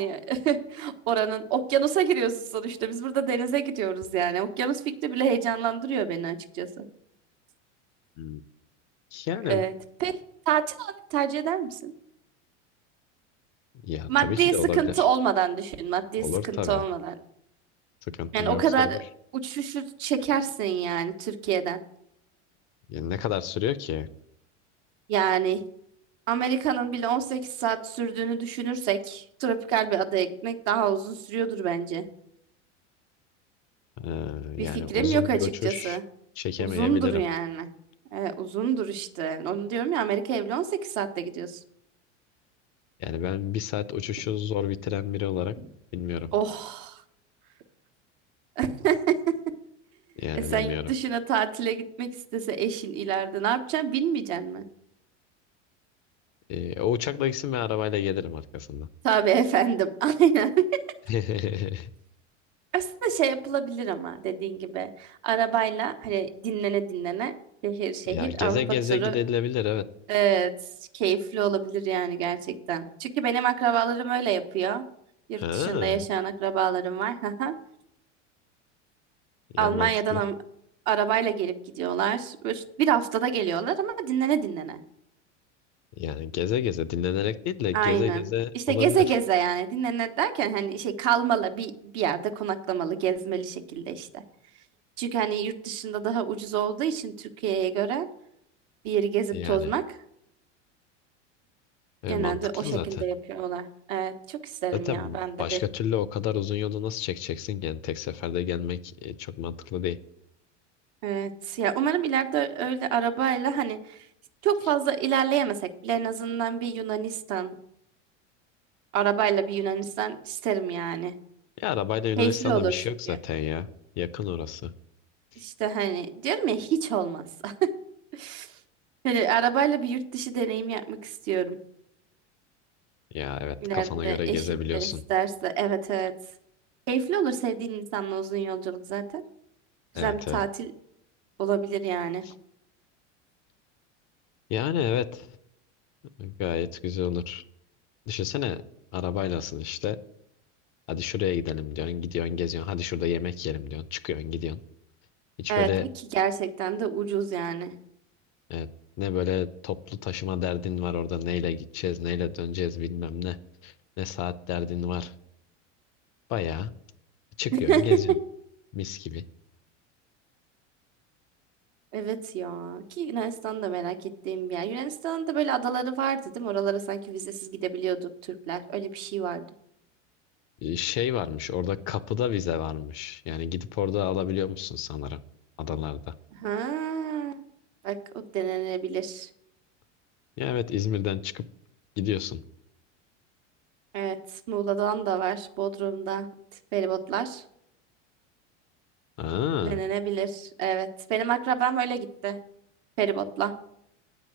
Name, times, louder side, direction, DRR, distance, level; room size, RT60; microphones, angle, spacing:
voice 1, 0.0-6.9 9.5-9.7 10.0-10.2 10.5-11.9 14.1-17.1 18.3-19.0 19.4-21.8 25.1-25.6 26.3-32.1 34.6-36.0 36.6-37.7 38.1-41.6 46.3-47.0 48.6-49.3 50.3-54.6 59.0-60.6 62.7-67.3 67.6-68.6 68.9-69.1 70.1-70.5 70.9-74.8 75.3-77.6 79.6-80.3 80.9-84.8 87.7-88.2 88.5-94.2 95.0-98.1 98.8-99.8 102.1-105.6 111.0-114.0 114.4-117.5 118.9-121.1 122.2-122.7 123.1-123.2 125.4-127.5 128.1-128.5 129.0-131.6 133.6-134.5 134.7-136.1 136.9-139.2 139.9-140.7 141.4-142.2 155.5-157.8 167.5-168.0 171.9-179.4 185.7-185.8 186.4-187.4 187.8-189.3 193.9-194.2 194.5-196.3 196.7-197.4 199.6-202.4 203.0-203.5, right 9 dB, 55° right, 6 dB, 1.1 m, -27 dB
voice 2, 9.1-9.6 13.8-15.1 16.2-16.8 18.2-19.0 22.9-24.1 34.0-36.0 36.4-37.2 43.0-45.5 45.9-46.3 50.2-50.9 56.5-58.9 61.1-61.9 68.1-69.8 75.4-76.0 79.5-80.2 86.0-89.2 99.3-99.7 102.0-103.0 104.7-110.0 121.6-123.7 124.0-124.7 125.3-125.4 133.1-135.0 139.9-140.4 142.2-142.3 144.5-145.3 146.2-147.4 148.1-148.6 148.9-150.0 150.9-154.6 155.4-155.8 158.5-158.7 159.0-163.4 163.6-165.1 166.3-166.7 167.4-168.1 168.7-169.2 180.6-185.2 185.6-186.1 190.4-191.4 192.0-192.4 199.2-199.8, left 10 dB, 50° left, 16 dB, 0.6 m, -30 dB
8.8 x 5.1 x 7.6 m, 0.75 s
hypercardioid pair, 90°, 36 cm